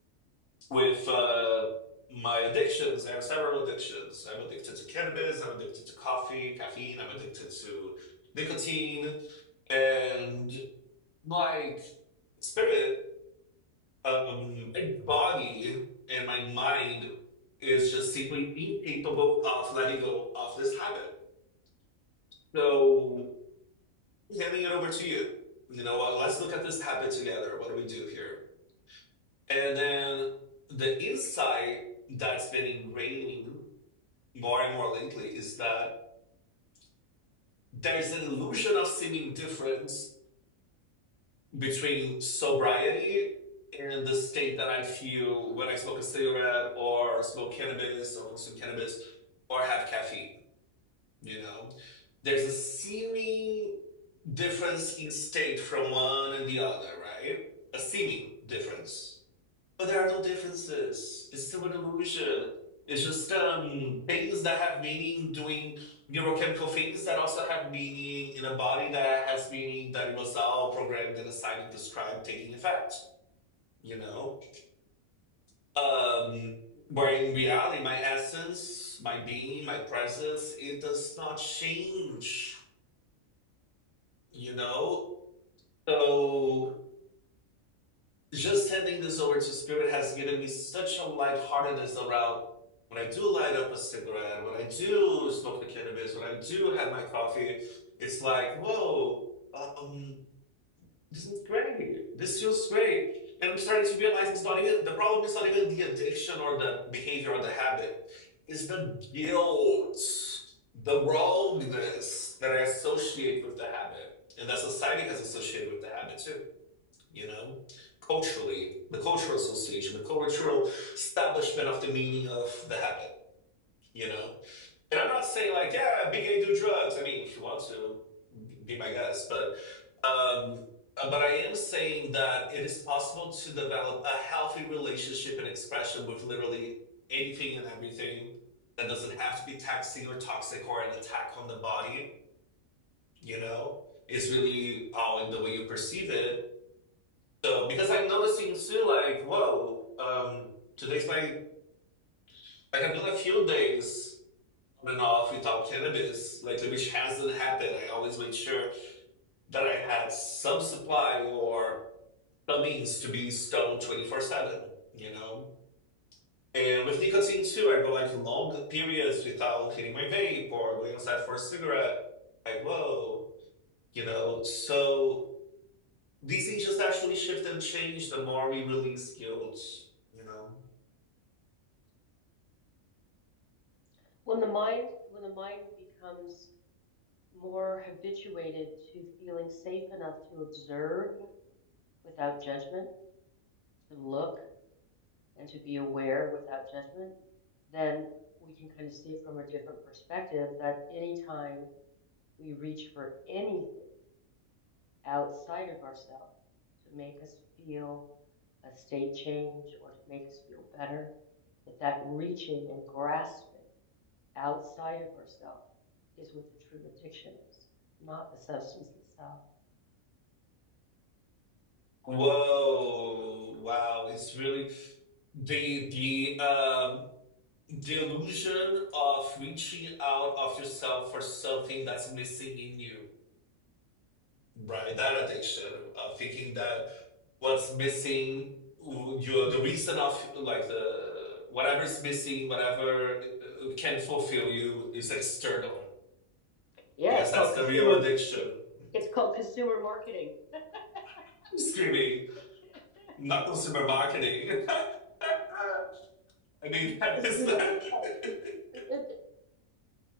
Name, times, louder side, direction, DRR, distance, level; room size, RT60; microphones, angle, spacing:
voice 1, 0.7-1.7 2.1-8.1 8.3-9.4 9.7-10.6 11.2-11.9 12.4-12.9 14.0-15.8 16.1-17.1 17.6-21.1 22.5-23.3 24.3-25.3 25.7-28.4 28.9-29.0 29.5-30.3 30.7-31.8 32.1-33.6 34.3-35.9 37.7-40.1 41.5-43.2 43.7-49.1 49.5-50.3 51.2-53.7 54.2-57.4 57.7-59.2 59.8-62.5 62.9-73.0 73.8-74.3 75.7-76.5 76.9-82.6 84.3-85.0 85.9-86.7 88.3-92.4 92.9-99.2 99.5-100.1 101.1-103.0 103.4-110.4 110.7-114.1 114.4-116.4 117.1-123.1 123.9-127.9 128.3-130.6 131.0-136.7 137.1-138.3 138.8-142.0 143.2-143.7 144.1-146.3 147.4-150.5 150.8-151.3 152.3-154.1 154.8-159.0 159.5-161.7 162.5-164.7 164.9-165.4 166.5-171.9 172.4-173.2 173.9-175.2 176.2-179.8 180.1-180.6 222.0-224.9 225.3-227.0 227.7-233.0 234.6-237.0 237.4-238.4 238.8-245.9 247.1-248.5 251.5-252.4 253.2-254.8 255.2-255.8 256.6-257.9 258.4-258.8, left 2 dB, 85° left, -2 dB, 1.5 m, -31 dB
voice 2, 184.3-185.7 186.0-186.5 187.3-191.3 192.2-192.9 193.9-194.3 195.4-197.1 197.7-198.1 198.4-201.7 202.4-203.9 205.0-206.3 206.9-207.3 207.6-208.0 208.6-211.1 211.8-213.6 214.3-215.6 216.2-216.4 216.7-217.4 218.0-218.8 219.2-219.4 247.0-248.0 248.9-251.1 252.6-253.1, left 4 dB, 65° left, 3 dB, 1.0 m, -35 dB
voice 3, 257.2-257.6 257.9-258.3 258.7-259.1, right 2 dB, 65° right, -1 dB, 0.4 m, -34 dB
4.1 x 3.6 x 2.9 m, 0.77 s
omnidirectional pair, 1.4 m